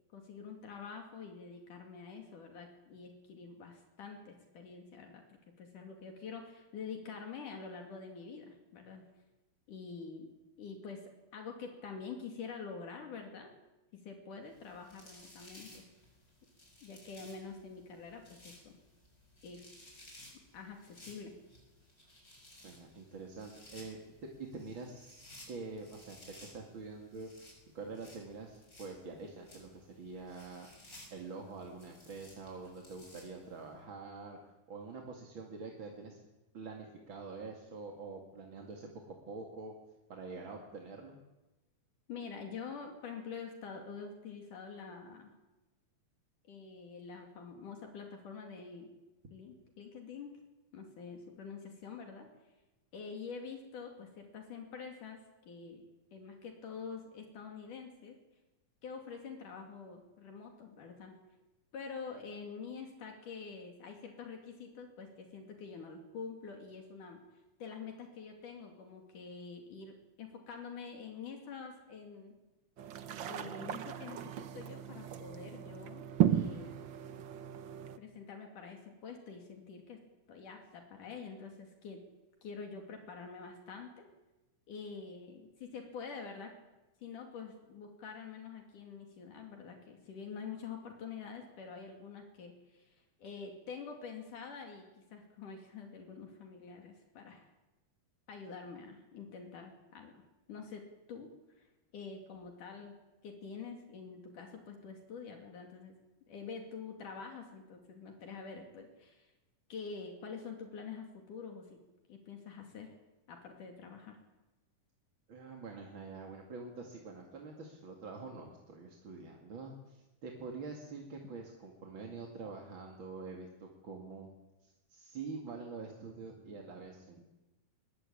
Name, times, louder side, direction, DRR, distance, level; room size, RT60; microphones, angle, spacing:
voice 1, 0.1-5.2 5.6-9.0 9.7-10.3 10.6-11.0 11.3-13.5 14.0-15.8 16.8-18.8 19.4-19.6 20.5-21.3 42.1-45.3 46.5-48.9 49.3-50.3 50.7-52.3 52.9-55.8 56.1-58.2 58.8-61.1 61.7-67.2 67.6-72.3 73.3-76.7 78.0-80.0 80.3-82.0 82.4-84.0 84.7-86.5 87.0-97.5 98.3-100.1 100.5-100.8 101.1-101.3 101.6-101.7 101.9-102.9 103.2-106.0 106.3-109.3 109.7-111.8 112.1-112.9 113.3-114.2, left 5 dB, 75° left, 3 dB, 4.2 m, -46 dB
sound 1, 14.5-33.7, left 1 dB, 25° left, 7.6 m, -58 dB
voice 2, 22.6-27.5 27.7-30.7 31.1-36.2 36.5-39.7 40.1-41.2 115.3-124.3 124.6-127.2, right 4 dB, 40° right, 1 dB, 2.8 m, -46 dB
sound 2, 72.8-78.0, right 10 dB, 85° right, 1.0 m, -35 dB
22.0 x 21.0 x 8.8 m, 1.0 s
omnidirectional pair, 3.7 m